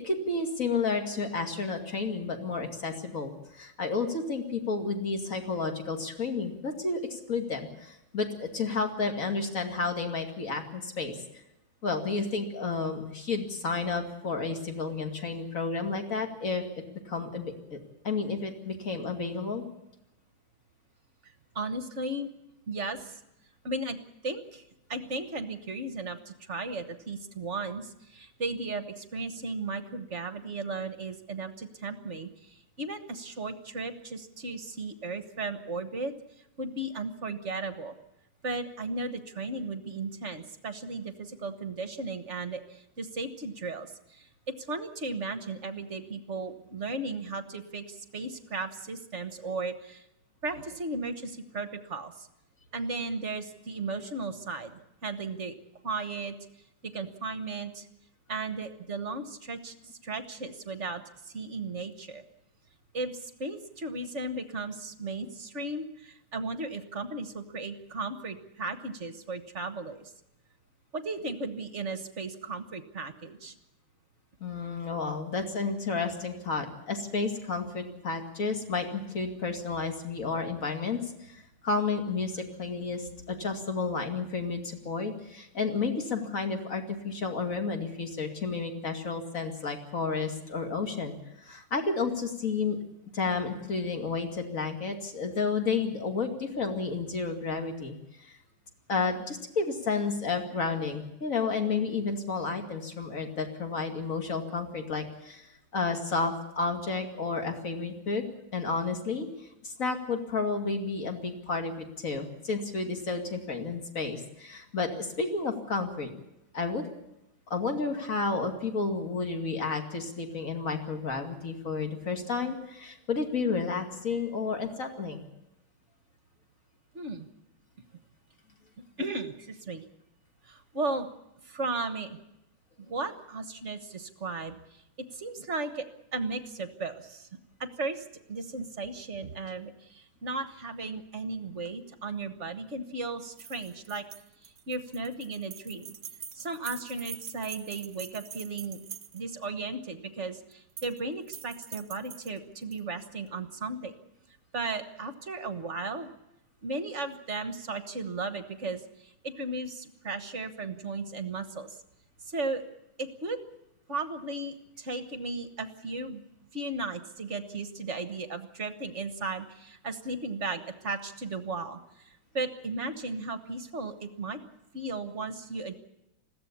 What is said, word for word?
It could be similar to astronaut training but more accessible. I also think people would need psychological screening, not to exclude them, but to help them understand how they might react in space. Well, do you think um, you'd sign up for a civilian training program like that if it become a bit, I mean, if it became available? Honestly, yes. I mean, I think I think I'd be curious enough to try it at least once. The idea of experiencing microgravity alone is enough to tempt me. Even a short trip just to see Earth from orbit would be unforgettable. But I know the training would be intense, especially the physical conditioning and the safety drills. It's funny to imagine everyday people learning how to fix spacecraft systems or practicing emergency protocols. And then there's the emotional side, handling the quiet, the confinement, and the, the long stretch stretches without seeing nature. If space tourism becomes mainstream, I wonder if companies will create comfort packages for travelers. What do you think would be in a space comfort package? Mm, well, that's an interesting thought. A space comfort packages might include personalized V R environments, calming music playlists, adjustable lighting for mood support, and maybe some kind of artificial aroma diffuser to mimic natural scents like forest or ocean. I could also see them including weighted blankets, though they work differently in zero gravity. Uh, just to give a sense of grounding, you know, and maybe even small items from Earth that provide emotional comfort, like a soft object or a favorite book. And honestly, snack would probably be a big part of it too, since food is so different in space. But speaking of comfort, I would I wonder how uh, people would react to sleeping in microgravity for the first time. Would it be relaxing or unsettling? Excuse me. Well, from what astronauts describe, it seems like a mix of both. At first, the sensation of not having any weight on your body can feel strange, like you're floating in a dream. Some astronauts say they wake up feeling disoriented because their brain expects their body to, to be resting on something. But after a while, many of them start to love it because it removes pressure from joints and muscles. So it would probably take me a few few nights to get used to the idea of drifting inside a sleeping bag attached to the wall. But imagine how peaceful it might feel once you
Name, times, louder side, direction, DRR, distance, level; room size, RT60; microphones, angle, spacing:
voice 1, 0.0-11.2 11.8-17.8 18.0-19.7 74.4-92.8 93.1-98.4 98.9-108.2 108.5-109.3 109.6-116.1 116.5-116.8 117.5-125.2, left 4 dB, 40° left, 4 dB, 2.7 m, -31 dB
voice 2, 21.2-22.3 22.7-23.2 23.6-24.0 24.2-24.6 24.9-36.1 36.6-37.9 38.4-50.1 50.4-52.3 52.7-55.6 55.8-56.3 56.8-57.9 58.3-59.7 60.0-62.2 62.9-70.1 70.9-73.6 126.9-127.3 129.0-129.8 130.4-131.1 131.4-132.2 132.8-135.9 136.1-137.3 137.6-144.1 144.4-145.9 146.3-148.8 149.1-153.9 154.5-156.1 156.6-161.8 162.2-162.6 163.0-163.4 163.9-166.2 166.5-174.4 174.7-175.8, right 3 dB, 40° right, 9 dB, 1.3 m, -35 dB
sound 1, 143.3-149.4 150.5-151.0 151.3-152.8, right 8 dB, 60° right, 0.6 m, -44 dB
21.0 x 15.5 x 8.5 m, 0.89 s
omnidirectional pair, 2.3 m